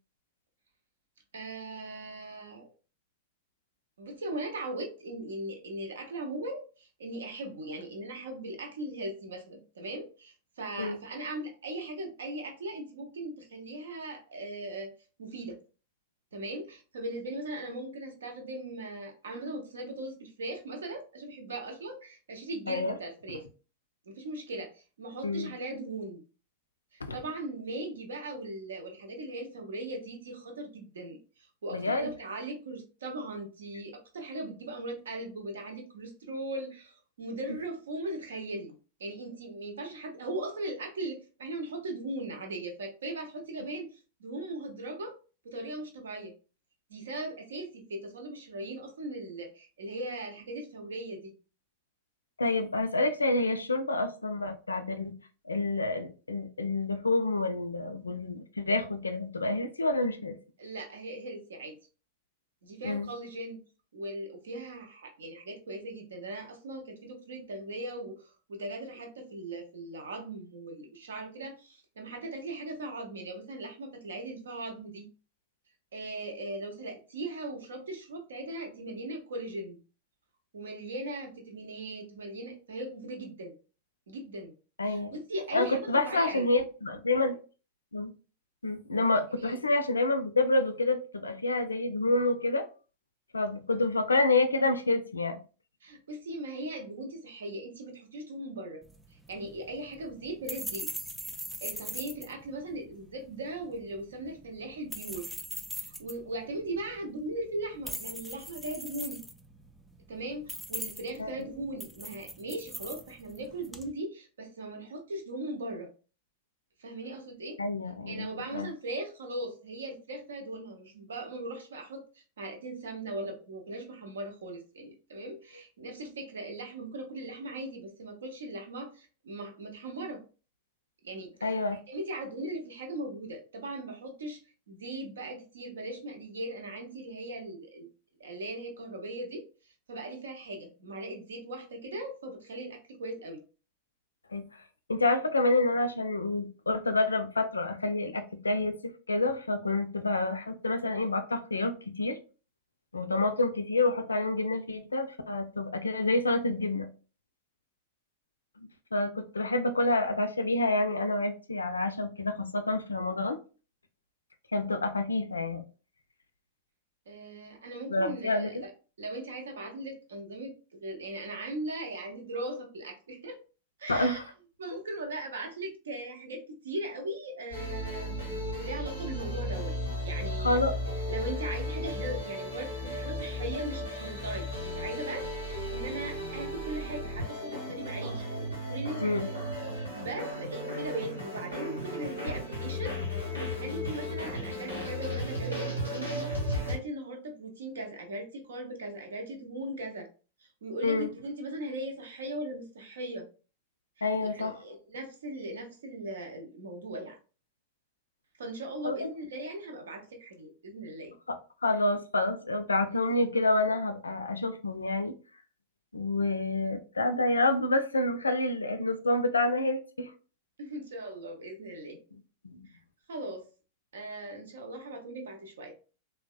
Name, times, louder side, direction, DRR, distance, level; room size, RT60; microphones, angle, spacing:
voice 1, 1.3-2.7 4.0-14.9 15.2-15.6 16.3-23.4 24.1-26.2 26.9-38.7 39.0-45.2 45.4-46.3 46.9-51.3 60.6-61.8 62.6-63.6 63.9-75.1 75.9-79.8 80.5-83.5 84.1-84.5 84.9-86.4 89.4-89.6 95.8-98.8 99.3-100.9 101.6-105.3 105.8-109.2 110.1-115.9 116.8-117.6 118.1-130.2 131.0-134.4 134.7-137.9 138.2-139.4 139.9-143.4 167.1-168.7 169.0-173.4 173.8-174.3 174.6-180.6 181.1-189.4 189.7-200.1 200.4-203.3 204.2-207.2 208.4-211.1 220.6-222.0 222.7-222.8 223.1-223.4 223.9-225.7, right 1 dB, 65° right, 4 dB, 0.6 m, -39 dB
voice 2, 31.7-32.1 52.4-55.2 55.5-60.4 62.8-63.1 84.8-85.2 85.5-87.4 87.9-88.1 88.6-92.7 93.3-95.4 111.2-111.3 117.6-118.3 118.5-118.7 131.4-131.8 144.3-144.5 144.9-152.2 152.9-156.9 158.9-163.4 164.5-165.7 167.9-168.7 173.9-174.2 180.4-180.8 189.0-189.3 200.8-201.1 204.0-204.6 208.8-208.9 211.6-215.1 215.9-220.1 222.4-222.7, left 2 dB, 75° left, 9 dB, 0.3 m, -28 dB
sound 1, 98.8-113.9, equal, 5° right, 0.3 m, -42 dB
Drum and Bass Music, 177.5-196.8, equal, 85° right, 1.3 m, -35 dB
3.3 x 2.2 x 2.2 m, 0.35 s
figure-of-eight pair, 90°, 0 cm